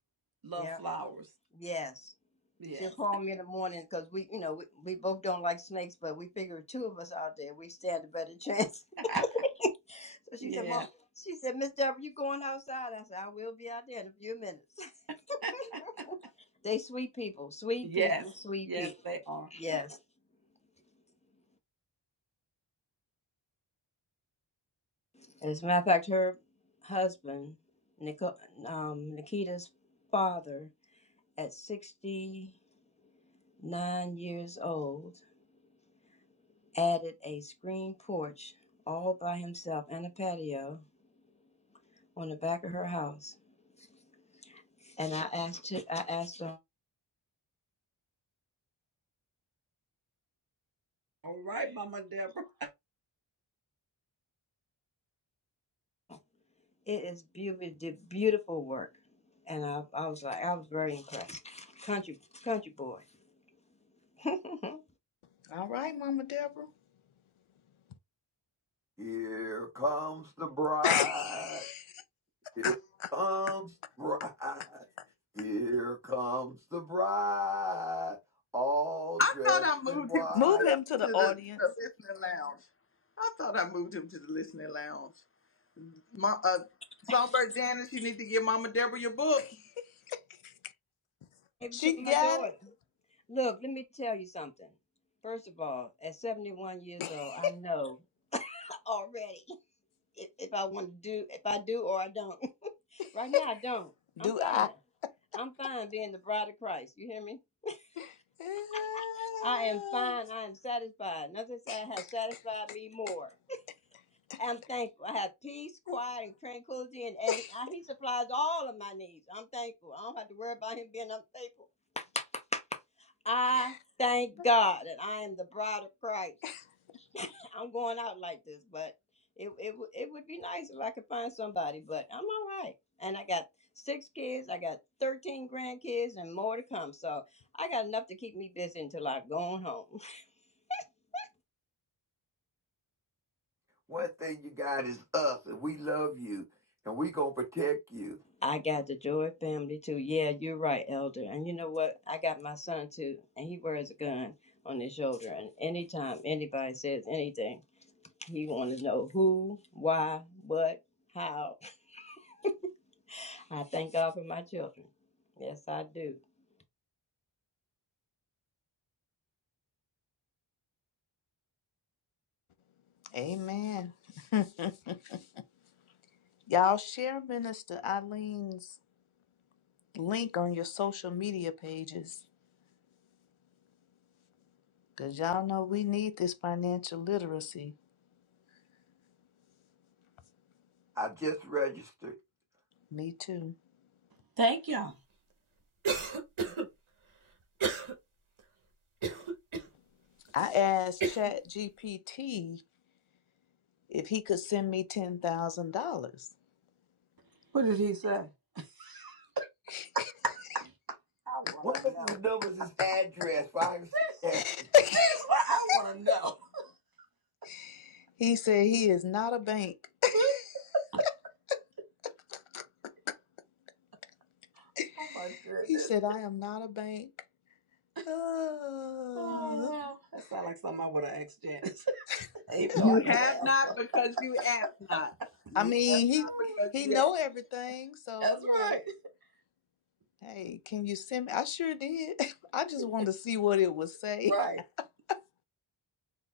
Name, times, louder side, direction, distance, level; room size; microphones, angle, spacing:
voice 1, 0.4-1.3 2.6-2.9 9.1-9.2 10.4-10.9 15.4-16.1 17.8-18.2 18.7-19.8 51.2-52.7 194.4-195.0 207.5-208.3 208.6-209.5 209.9-210.7 211.3-212.1 213.9-214.1 214.9-216.7 220.1-220.3 220.7-221.1 225.0-225.9 228.0-228.1 229.1-232.1 232.5-233.7 234.6-235.0 236.2-236.5 236.9-237.0 238.2-239.0 244.3-244.6, right 2 dB, 50° right, 0.8 m, -32 dB
voice 2, 1.5-2.1 2.7-8.7 9.1-9.3 9.6-10.9 11.2-14.9 15.3-16.2 16.6-18.1 18.4-18.9 19.5-20.0 25.4-26.4 26.8-27.5 28.0-29.7 30.1-30.7 31.4-32.5 33.6-35.1 36.7-38.5 38.9-40.8 42.2-43.3 43.8-43.9 44.4-46.6 56.1-56.2 56.9-58.9 59.5-63.0 64.2-64.8 87.1-87.3 91.6-92.5 93.3-94.7 95.2-97.9 98.3-99.6 100.2-103.8 104.2-104.7 105.3-107.8 108.7-113.6 114.4-121.5 122.0-122.2 122.5-122.8 123.2-126.3 127.1-128.9 129.4-132.7 133.0-133.4 133.8-137.2 137.6-140.2 140.7-140.8 141.1-141.3 148.4-154.3 154.6-157.6 158.2-160.8 161.1-162.7 163.1-164.9 165.4-166.2, left 2 dB, 15° left, 0.9 m, -35 dB
voice 3, 65.5-66.7 70.8-72.0 72.6-72.8 80.3-81.6 89.8-90.5 91.7-92.5 97.0-97.6 103.0-103.5 104.2-104.7 105.0-105.1 108.0-108.1 108.4-110.1 111.7-112.1 114.3-114.4 115.9-116.0 117.3-117.5 123.6-123.7 126.4-126.6 173.1-175.4 176.5-178.8 179.9-182.2 185.0-187.7 192.9-193.5 200.3-202.6 203.9-206.3 209.7-210.1 211.5-211.6 214.3-215.2 215.7-215.8 217.4-219.8 220.0-220.4 221.5-221.6 222.0-222.7 223.1-223.2 224.8-225.4 225.7-227.1 228.1-229.7 232.1-232.3 232.7-232.8 235.5-236.3 236.7-238.7 240.2-244.3 245.1-245.2, left 9 dB, 80° left, 0.6 m, -31 dB
voice 4, 69.0-71.7 72.6-72.7 73.1-73.7 74.0-74.8 75.3-78.2 78.5-80.7 143.9-146.4 146.8-148.2 190.9-192.2 211.6-213.9 214.2-214.4, equal, 5° right, 1.5 m, -33 dB
voice 5, 79.2-80.2 80.6-80.8 81.0-81.3 81.6-82.6 83.2-85.1 85.8-86.7 87.1-89.5 232.8-235.1 235.9-236.0 236.6-237.0, left 4 dB, 30° left, 0.5 m, -30 dB
Cough, 195.8-196.7 197.6-197.9 198.4-198.5 199.0-199.7 200.3-200.4 201.0-201.3, right 4 dB, 80° right, 1.1 m, -32 dB
4.0 x 2.8 x 3.3 m
wide cardioid pair, 45°, 48 cm